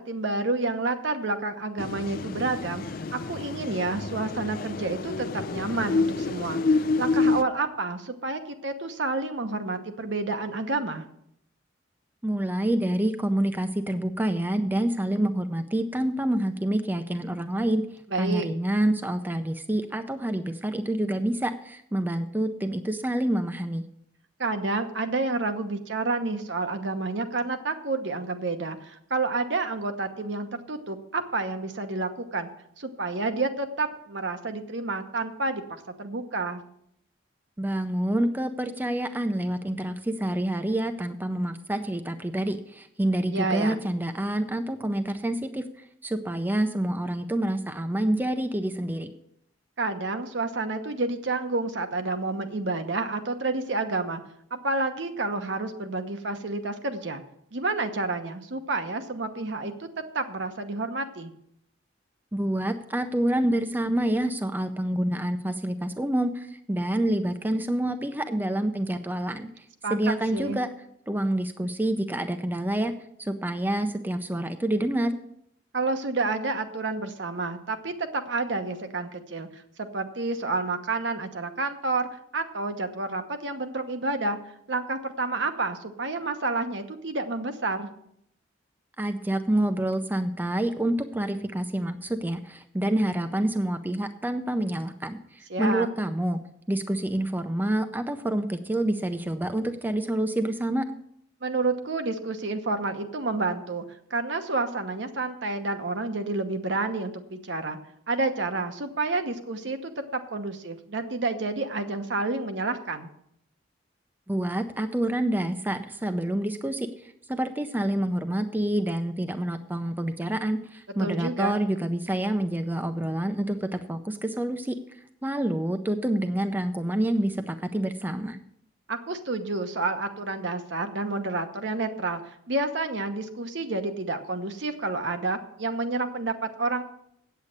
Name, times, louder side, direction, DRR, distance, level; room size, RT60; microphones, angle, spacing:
voice 1, 0.0-2.8 3.1-11.1 18.1-18.5 24.4-32.5 32.8-35.6 36.0-36.6 43.3-43.9 49.8-54.2 54.5-57.2 57.5-59.9 60.1-61.3 69.8-70.6 75.7-79.5 79.8-82.1 82.3-84.4 84.7-87.9 95.5-95.9 101.4-103.8 104.1-107.8 108.1-113.1 121.0-121.6 128.9-136.8, right 3 dB, 70° right, 7 dB, 1.0 m, -29 dB
sound 1, 1.8-7.4, left 3 dB, 50° left, 0.4 m, -28 dB
voice 2, 12.2-17.8 18.2-23.8 37.6-49.1 62.3-69.5 69.9-70.7 71.1-72.9 73.2-75.2 89.0-96.4 96.7-100.9 114.3-124.8 125.2-128.4, right 1 dB, 10° right, 8 dB, 0.5 m, -27 dB
8.4 x 8.2 x 6.5 m, 0.72 s
head